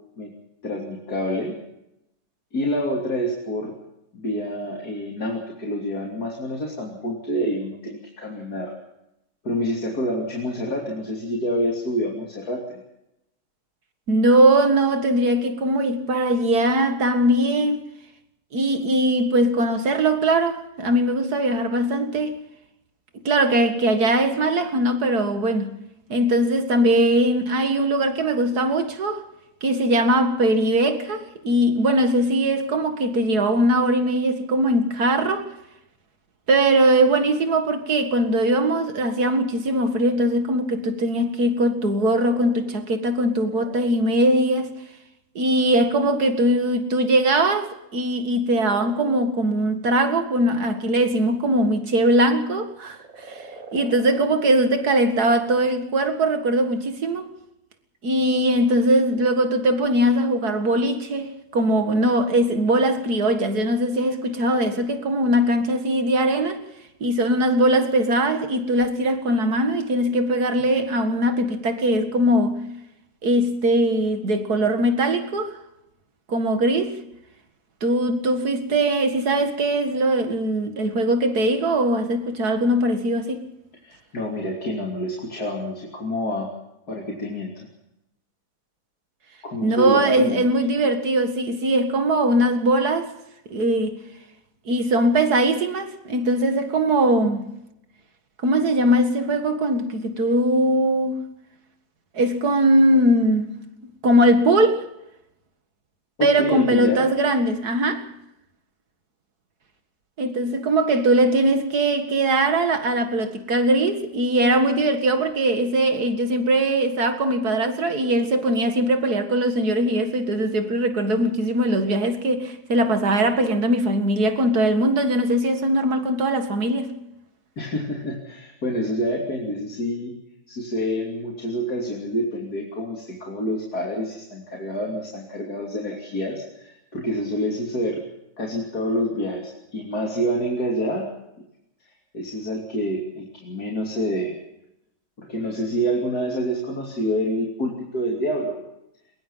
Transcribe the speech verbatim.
me- tras mi cable, y la otra es por vía eh, en auto, que lo llevan más o menos hasta un punto y de ahí uno tiene que caminar. Pero me hiciste acordar mucho de Monserrate, no sé si yo ya había subido a Monserrate. No, no, tendría que como ir para allá también y, y pues conocerlo, claro. A mí me gusta viajar bastante. Claro que, que allá es más lejos, ¿no? Pero bueno, entonces también hay un lugar que me gusta mucho que se llama Peribeca y bueno, ese sí es como que te lleva una hora y media así como en carro, pero es buenísimo porque cuando íbamos hacía muchísimo frío, entonces como que tú tenías que ir con tu gorro, con tu chaqueta, con tus botas y medias. Y es como que tú, tú llegabas y, y te daban como, como un trago, bueno, aquí le decimos como miché blanco, y entonces como que eso te calentaba todo el cuerpo, recuerdo muchísimo. Y entonces luego tú te ponías a jugar boliche, como no, es bolas criollas. Yo no sé si has escuchado de eso, que es como una cancha así de arena y son unas bolas pesadas y tú las tiras con la mano y tienes que pegarle a una pipita que es como este de color metálico, como gris. ¿Tú, tú fuiste, si sabes qué es lo, el, el juego que te digo o has escuchado alguno parecido así? No, mira que no, no lo he escuchado, no sé cómo va, para qué te miento. ¿Cómo sería No, más o es, es muy menos? divertido, sí, sí, es como unas bolas eh, y son pesadísimas, entonces es como, ¿cómo se llama este juego con que, que tú, es con, como el pool, Ok, pero con el pelotas billar. grandes, ajá. Entonces como que tú le tienes que, que dar a la, a la pelotica gris y era muy divertido porque ese, yo siempre estaba con mi padrastro y él se ponía siempre a pelear con los señores y eso, entonces siempre recuerdo muchísimo de los viajes que se la pasaba era peleando a mi familia con todo el mundo, yo no sé si eso es normal con todas las familias. Bueno, eso ya depende, eso sí sucede en muchas ocasiones, depende de cómo estén como los padres, si están cargados o no están cargados de energías, porque eso suele suceder casi en todos los viajes, y más si van en Gallá, ese es el que, el que menos se debe, porque no sé si alguna vez hayas conocido el púlpito del diablo.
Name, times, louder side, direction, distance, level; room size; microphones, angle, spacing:
voice 1, 0.6-1.6 2.5-3.8 4.1-8.7 9.4-12.8 83.8-86.5 86.9-87.7 89.4-90.5 106.2-107.1 127.6-130.1 130.5-138.0 138.4-141.1 142.1-144.4 145.2-148.6, equal, 85° left, 3.6 m, -27 dB
voice 2, 14.1-17.8 18.5-22.4 23.2-25.8 26.1-29.2 29.6-35.5 36.5-44.7 45.4-53.4 53.7-57.3 58.0-66.6 67.0-72.6 73.2-75.6 76.3-77.0 77.8-83.5 89.6-93.1 93.5-94.0 94.7-97.5 98.4-101.2 102.1-103.5 104.0-104.8 106.2-108.1 110.2-126.9, right 1 dB, 85° right, 2.4 m, -21 dB
sound 1, 41.9-42.6 43.1-43.9 48.4-49.2 50.2-50.8 52.8-54.2 54.7-55.4 55.8-55.9 57.9-58.0 58.4-58.8, right 3 dB, 70° right, 3.9 m, -43 dB
22.5 x 21.5 x 5.6 m
omnidirectional pair, 1.6 m